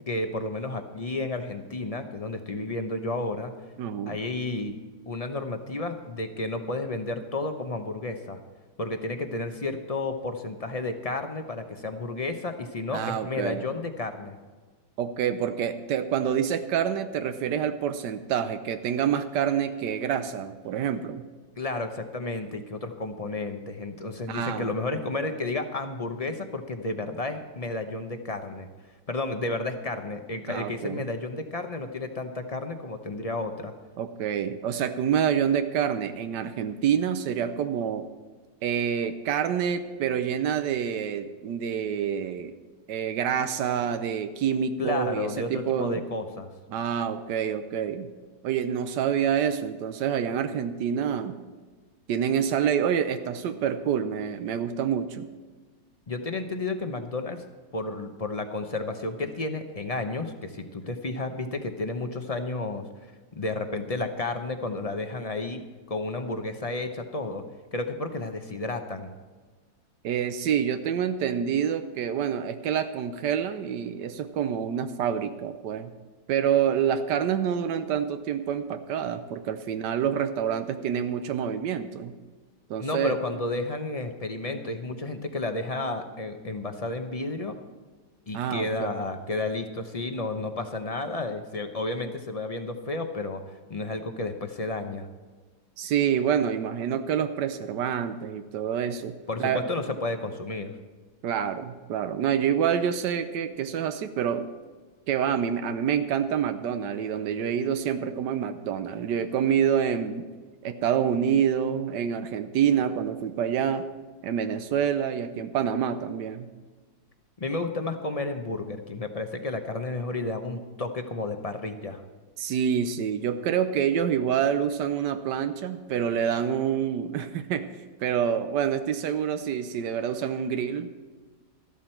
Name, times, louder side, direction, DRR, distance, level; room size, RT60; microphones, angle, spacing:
voice 1, 0.1-3.5 4.1-4.8 5.1-8.4 8.8-14.4 21.6-28.7 29.1-33.7 44.8-46.5 56.1-57.4 57.7-62.8 63.4-65.6 65.9-67.4 67.7-69.1 82.8-87.6 88.3-93.4 93.7-95.1 99.3-100.7 117.4-122.0, left 2 dB, 35° left, 6 dB, 0.6 m, -32 dB
voice 2, 3.8-4.2 12.9-13.7 15.0-21.2 24.3-24.7 30.5-31.0 34.0-38.1 38.6-42.5 42.9-46.0 46.7-48.1 48.4-51.4 52.1-55.3 70.0-75.9 76.3-82.1 82.7-83.2 88.3-88.7 95.8-99.6 101.2-104.5 105.1-110.3 110.6-113.9 114.2-116.5 122.4-130.9, right 8 dB, 90° right, 9 dB, 1.3 m, -27 dB
13.5 x 12.0 x 4.4 m, 1.4 s
omnidirectional pair, 1.8 m